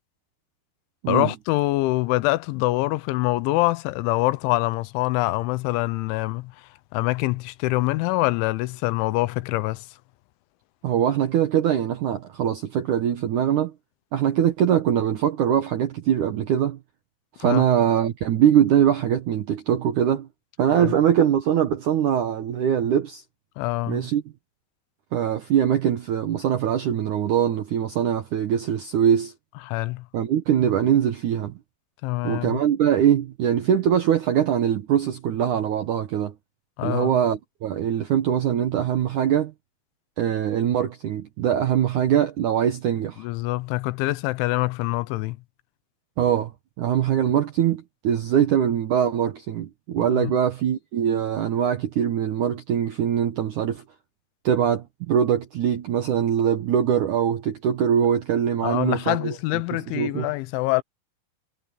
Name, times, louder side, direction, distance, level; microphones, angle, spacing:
voice 1, 1.1-6.5 6.9-9.9 17.4-17.6 20.8-20.9 23.6-24.1 29.7-30.0 32.0-32.6 36.8-37.1 43.2-45.4 50.1-50.3 58.6-60.8, left 20 dB, 85° left, 3.1 m, -25 dB
voice 2, 10.8-13.7 14.1-16.8 17.4-20.3 20.6-23.2 23.9-24.2 25.1-29.3 30.1-31.6 32.2-36.3 36.8-39.5 40.2-43.3 46.2-46.5 46.8-53.8 54.4-59.3 59.9-60.3, right 9 dB, 85° right, 1.7 m, -22 dB
omnidirectional pair, 5.4 m